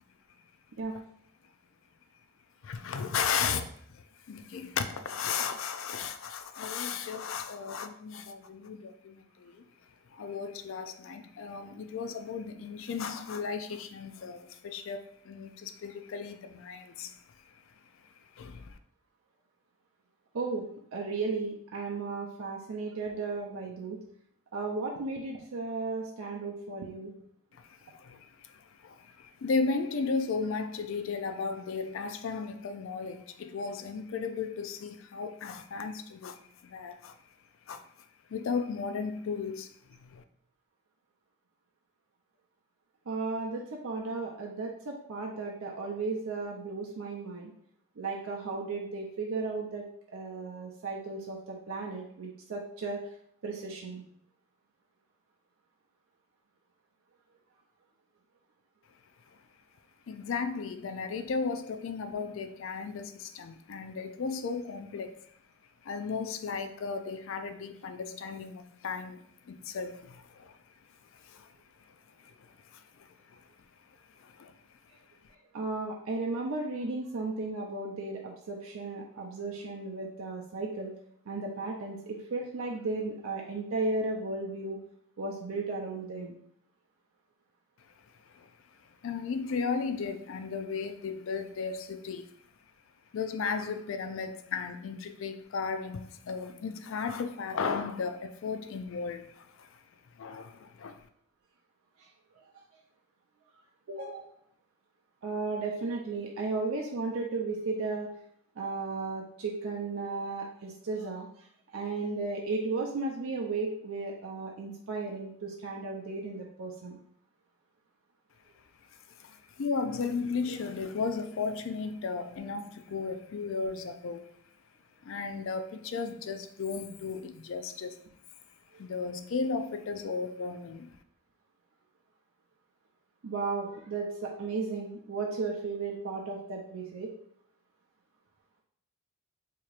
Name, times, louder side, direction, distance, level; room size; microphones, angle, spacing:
voice 1, 2.6-3.7 3.9-9.6 10.1-17.1 18.4-18.7 27.5-37.1 37.7-37.8 38.3-40.2 60.1-65.2 65.8-70.6 71.2-71.5 72.7-73.4 74.2-74.5 88.3-88.5 89.0-92.3 93.1-99.7 100.2-101.0 119.2-124.2 125.0-128.0 128.8-130.9, left 5 dB, 65° left, 0.4 m, -35 dB
voice 2, 20.3-24.0 24.5-27.1 43.1-47.5 48.0-49.8 50.1-53.0 53.4-54.0 75.5-80.9 81.3-84.8 85.2-86.3 103.9-104.3 105.2-108.1 108.6-111.3 111.7-117.0 120.5-120.6 133.2-137.1, right 3 dB, 75° right, 0.5 m, -35 dB
4.7 x 2.9 x 2.4 m
head